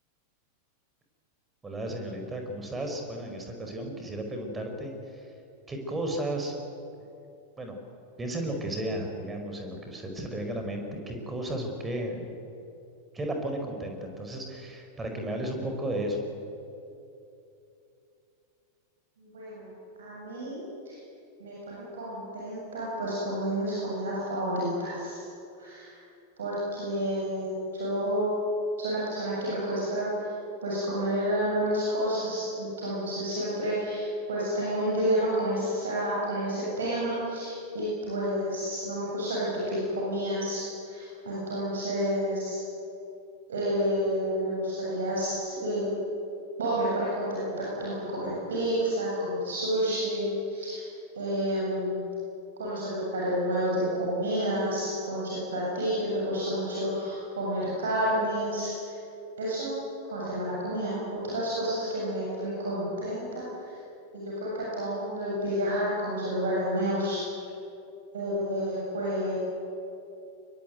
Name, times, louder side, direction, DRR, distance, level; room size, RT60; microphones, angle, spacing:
voice 1, 1.6-5.3 5.7-6.5 7.6-7.8 8.2-12.3 13.1-16.2, right 1 dB, 15° right, 3 dB, 5.0 m, -34 dB
voice 2, 19.2-19.7 20.0-21.0 21.4-25.3 25.6-26.0 26.4-28.3 28.8-30.3 30.6-42.6 43.5-45.9 46.6-50.9 51.1-52.0 52.6-59.0 59.4-59.7 60.0-60.9 61.2-63.8 64.1-67.2 68.1-69.4, equal, 65° right, -5 dB, 7.9 m, -30 dB
24.5 x 21.5 x 9.4 m, 2.7 s
figure-of-eight pair, 90°, 0 cm